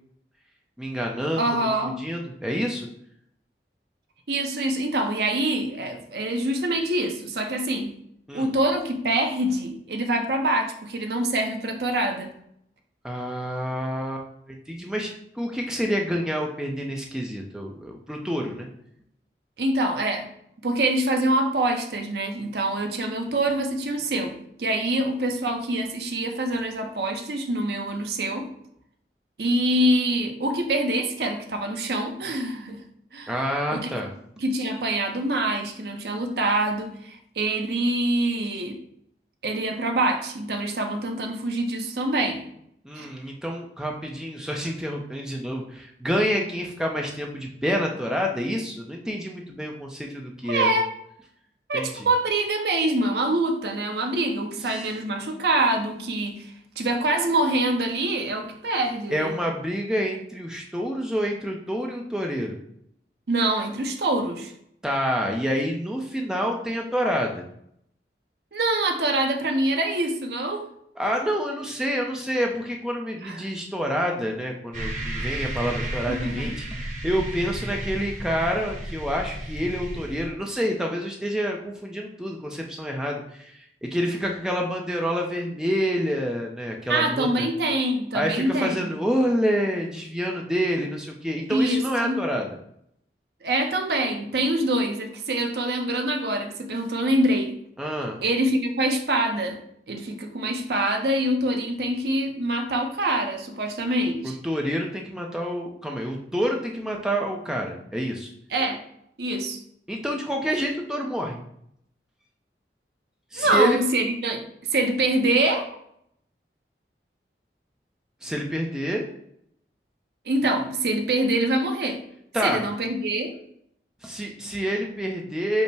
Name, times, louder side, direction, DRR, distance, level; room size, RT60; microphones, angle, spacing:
voice 1, 0.8-1.4 1.8-2.9 8.3-8.5 13.0-18.7 33.3-34.1 42.8-50.7 51.7-52.1 54.7-54.9 59.1-62.6 64.8-67.4 71.0-87.5 88.1-92.5 97.8-98.2 104.2-108.3 109.9-111.4 113.3-113.8 118.2-119.0 122.3-122.6 124.0-125.6, equal, 5° right, 0 dB, 0.5 m, -28 dB
voice 2, 1.4-2.0 4.3-7.9 8.3-12.3 19.6-20.3 20.6-28.5 29.4-32.8 33.1-33.3 33.7-33.9 34.4-38.8 39.4-42.4 42.9-43.1 50.4-50.9 51.7-59.4 63.3-64.5 68.5-70.7 73.2-73.5 76.1-76.5 86.9-88.9 91.5-92.1 93.4-97.5 98.2-99.6 99.9-104.4 108.5-108.8 109.2-109.6 113.4-114.4 114.7-115.7 120.3-122.0 122.4-123.3, right 1 dB, 70° right, 4 dB, 0.6 m, -25 dB
sound 1, 74.7-80.3, right 1 dB, 45° right, 1.1 m, -33 dB
5.3 x 2.1 x 4.7 m, 0.72 s
head